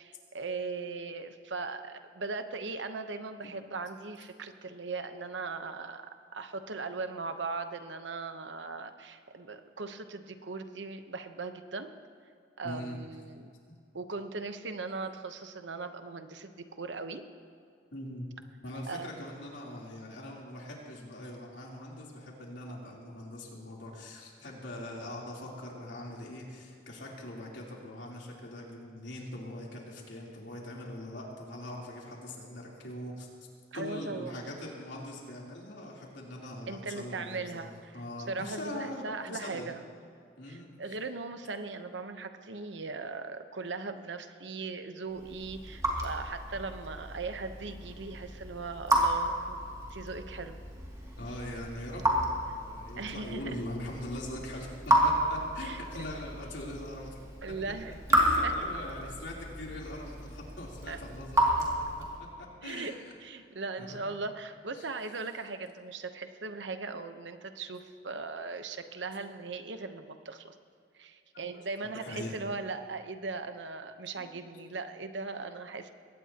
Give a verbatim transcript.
آآ فبدأت إيه، أنا دايمًا باحب عندي فكرة اللي هي إن أنا أحُط الألوان مع بعض، إن أنا ب قصة الديكور دي باحبها جدًا. إمم. آمم وكنت نِفْسي إن أنا أتخصّص إن أنا أبقى مهندسة ديكور أوي. إمم. أنا الفكرة كمان إن آمم أنا يعني أنا ما باحبش بقى يبقى معايا مهندس، باحب إن أنا أبقى المهندس في الموضوع، باحب أقعد أفكّر هاعمل إيه كشكل، وبعد كده طَب لو هاعمل الشكل ده هاجيبه منين، طَب هو هيكلّف كام، طَب هو هيتعمل والّا لأ، طَب هل هاعرف أجيب حد يساعدني أركّبه، كل أيوه. الحاجات اللي المهندس بيعملها أحب إن أنا أنت اللي أوصل لها تعملها. بصراحة. آه، بصراحة دي باحسّها باحسّها أحلى مسلية. حاجة. إمم. غير إن هو مسلي، أنا باعمل حاجتي كلّها بنَفْسي، ذوقي، فحتى لمّا أي حد ييجي لي يحس اللي هو الله أنتِ ذوقِك حلو. آه، يعني يا رب يطلع يقول الحمد لله ذوقِك حلو. لا، لا، لا تقول إيه القرف ده. لا. أيوه، أنا سمعت كتير إيه القرف ده أ لأ إن شاء الله. بُص عايزة أقول لك على حاجة، أنت مش هتحس بالحاجة أو إن أنت تشوف شكلها النهائي غير لمّا بتخلص. يعني دايمًا ده هتحس اللي هو حقيقي. لأ، إيه ده أنا مش عاجبني، لأ إيه ده أنا حاسس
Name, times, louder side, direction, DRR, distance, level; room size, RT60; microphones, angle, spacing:
voice 1, 0.0-6.1 6.3-11.9 12.6-13.5 13.9-16.5 16.8-17.2 18.9-19.1 33.7-34.5 36.7-38.0 38.3-39.8 40.5-49.6 49.9-50.6 53.0-53.6 55.6-56.1 57.4-57.9 58.4-58.5 60.9-61.0 62.6-62.9 63.2-70.5 71.0-75.9, right 3 dB, 85° right, 8 dB, 1.0 m, -39 dB
voice 2, 12.6-13.0 17.9-18.3 18.6-33.3 33.7-39.7 40.4-41.0 51.2-57.2 58.1-61.7 62.6-62.9 63.8-64.1 64.7-64.9 71.5-71.6 72.0-72.4 74.1-74.3, left 1 dB, 85° left, -3 dB, 3.4 m, -42 dB
Raindrop / Drip, 45.1-62.3, right 1 dB, 20° right, 2.4 m, -32 dB
21.5 x 18.0 x 2.9 m, 2.4 s
head